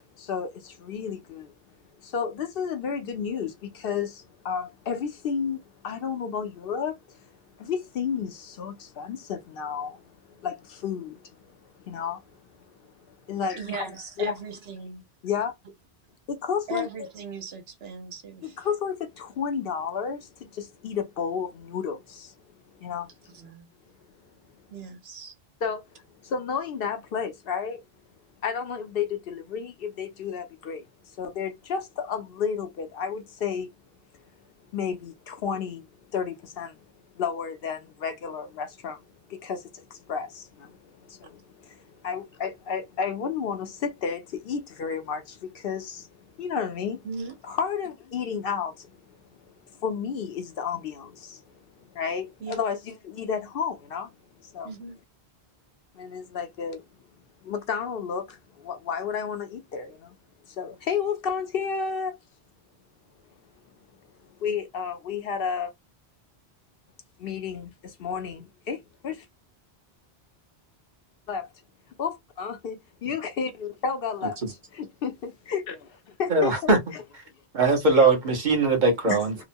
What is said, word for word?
So it's really good. So this is a very good news because um, everything, I don't know about Europe, everything is so expensive now, like food, you know? It's like, Yes, everything. yeah, it costs like Everything is expensive. it costs like a twenty dollars to just eat a bowl of noodles, you know? Yes. So so knowing that place, right? I don't know if they do delivery. If they do, that'd be great. So they're just a little bit, I would say maybe twenty, thirty percent lower than regular restaurant because it's express, you know. So I, I, I, I wouldn't want to sit there to eat very much because, you know what I mean? Mhm. Part of eating out for me is the ambiance, right? Yeah. Otherwise, you can eat at home, you know? So, Mhm. and it's like a McDonald's look. Wh- Why would I want to eat there, you know? So, hey, Wolfgang's here. We uh we had a meeting this morning. Hey, where's left? Wolfgang, you came. Helga left. Yeah. I have a loud machine in the background.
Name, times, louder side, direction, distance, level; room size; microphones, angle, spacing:
voice 1, 0.2-1.5 2.0-7.2 7.6-12.9 13.3-13.9 14.2-14.3 15.2-15.5 16.3-17.1 18.4-22.3 22.8-23.1 25.6-25.8 26.2-27.8 28.4-30.9 31.2-33.7 34.7-36.8 37.2-39.0 39.3-47.1 47.4-49.2 49.5-54.1 54.4-54.8 55.9-56.8 57.4-60.1 60.5-62.2 64.4-65.7 67.2-69.3 71.3-71.5 72.0-74.4 74.7-77.0 79.1-79.4, left 6 dB, 65° left, 0.7 m, -32 dB
voice 2, 13.6-15.0 16.7-18.6 23.3-23.7 24.7-25.3 47.0-47.3 52.4-52.6 54.6-55.0, right 5 dB, 70° right, 1.0 m, -38 dB
voice 3, 76.3-76.8 77.5-79.4, right 3 dB, 50° right, 1.0 m, -20 dB
2.9 x 2.0 x 2.6 m
omnidirectional pair, 1.1 m